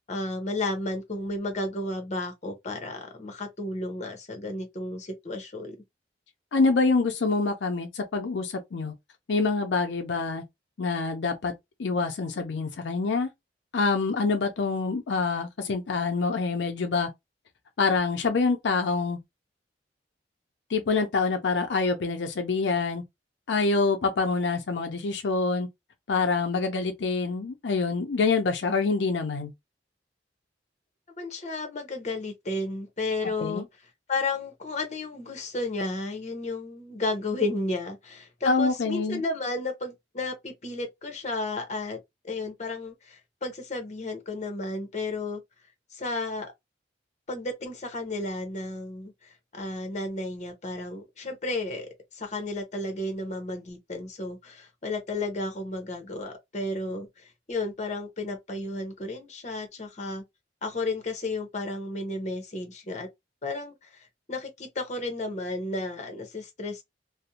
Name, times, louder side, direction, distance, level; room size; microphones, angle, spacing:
voice 1, 0.1-5.8 31.2-33.6 34.1-45.4 45.9-46.5 47.3-60.2 60.6-63.1 63.4-66.8, left 2 dB, 40° left, 0.8 m, -33 dB
voice 2, 6.5-8.9 9.3-10.4 10.8-11.5 11.8-13.3 13.7-17.1 17.8-19.2 20.7-23.0 23.5-25.7 26.1-29.5 33.4-33.6 38.5-39.2, left 4 dB, 80° left, 0.5 m, -26 dB
2.5 x 2.0 x 2.8 m
head